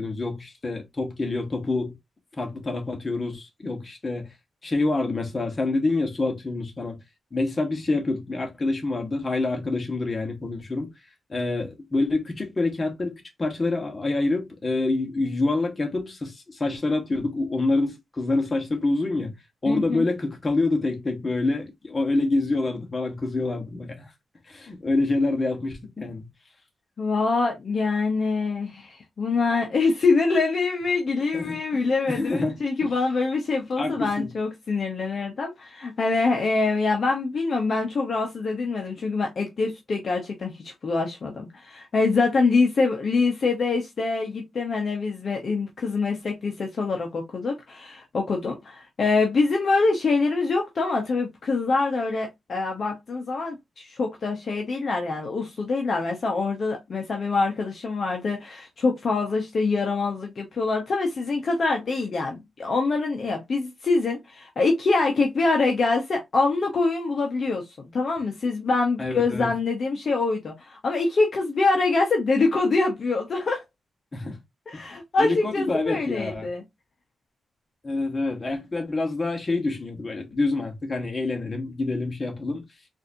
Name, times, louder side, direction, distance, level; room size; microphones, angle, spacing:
voice 1, 0.0-1.9 2.4-4.3 4.6-7.0 7.3-10.9 11.3-13.1 13.4-19.3 19.6-24.1 24.5-26.2 31.3-32.6 33.8-34.3 69.0-69.5 74.1-74.4 75.2-76.5 77.8-82.6, left 2 dB, 30° left, 1.3 m, -26 dB
voice 2, 19.7-20.0 27.0-73.6 74.7-76.6, left 3 dB, 55° left, 0.8 m, -25 dB
4.0 x 2.6 x 2.7 m
cardioid pair, 80°, 0 cm